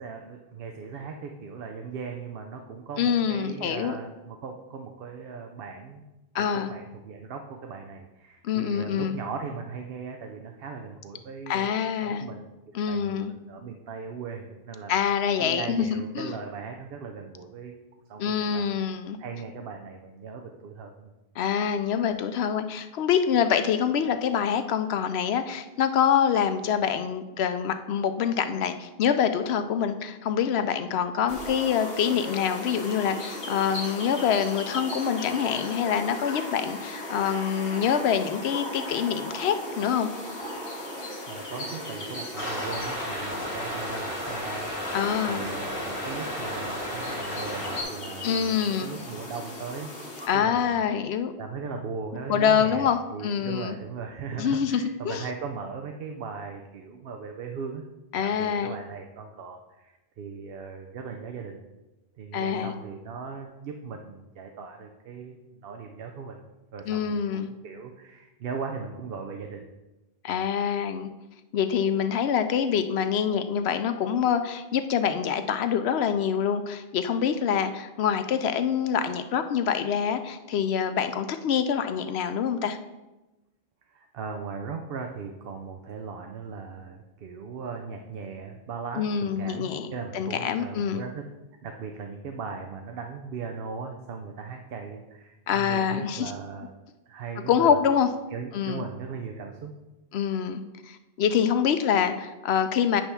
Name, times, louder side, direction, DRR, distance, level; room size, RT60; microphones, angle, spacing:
voice 1, 0.0-6.0 6.4-11.7 12.0-12.4 12.9-17.8 18.1-18.8 19.2-21.1 41.3-44.7 45.3-49.9 50.3-50.7 51.4-57.8 58.1-61.6 62.2-66.4 66.7-69.7 70.3-70.5 83.9-91.2 91.6-96.8 97.1-97.8 98.3-99.7, right 5 dB, 65° right, 3 dB, 0.8 m, -38 dB
voice 2, 3.0-4.0 6.3-6.7 8.4-9.2 11.5-12.3 12.7-13.3 14.9-16.3 18.2-19.2 21.4-40.1 44.9-45.4 48.2-48.9 50.3-51.3 52.3-53.7 54.4-55.2 58.1-58.8 62.3-62.7 66.9-67.5 70.2-71.1 71.5-82.8 89.0-91.0 95.5-96.3 97.5-98.1 98.5-98.8 100.1-103.0, left 8 dB, 85° left, 9 dB, 0.9 m, -25 dB
sound 1, 31.3-50.3, left 1 dB, 70° left, 1.6 m, -37 dB
sound 2, 42.4-47.8, equal, 30° left, 2.5 m, -33 dB
8.9 x 3.4 x 5.6 m, 1.1 s
omnidirectional pair, 1.0 m